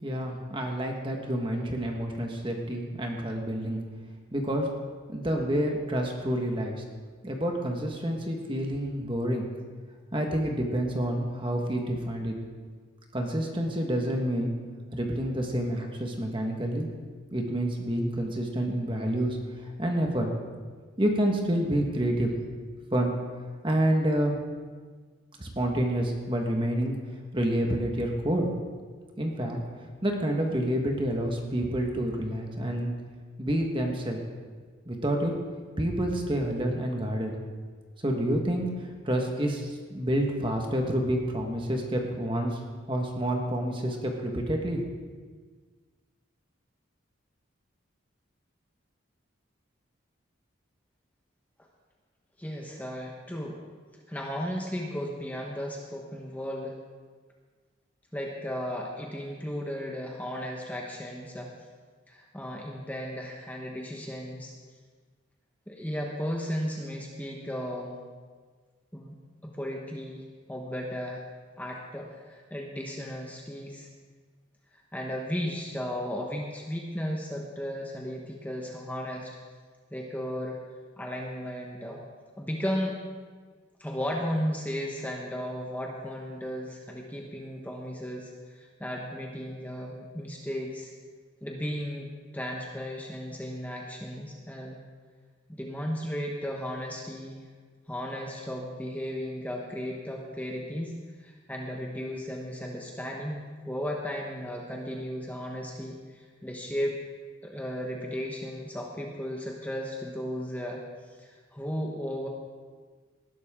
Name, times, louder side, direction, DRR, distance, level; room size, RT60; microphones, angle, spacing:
voice 1, 0.0-3.8 4.3-4.7 5.1-6.7 7.2-9.5 10.1-12.3 13.1-14.5 14.9-16.9 17.3-20.3 21.0-22.3 22.9-23.1 23.6-24.4 25.4-27.0 27.3-28.5 29.2-29.6 30.0-32.9 33.4-34.2 34.9-35.3 35.8-37.3 38.0-42.6 42.9-44.8, right 1 dB, 25° right, 1 dB, 1.5 m, -28 dB
voice 2, 52.4-53.6 54.1-56.8 58.1-61.5 62.1-64.5 65.7-68.0 68.9-69.2 69.4-71.2 71.6-73.9 74.9-79.4 79.9-80.6 81.0-82.0 82.4-83.0 83.8-90.9 91.4-94.8 95.5-97.4 97.9-100.9 101.2-103.4 103.7-107.0 107.4-110.8 111.2-112.3, equal, 10° left, -1 dB, 1.2 m, -35 dB
19.0 x 11.5 x 3.8 m, 1.5 s
head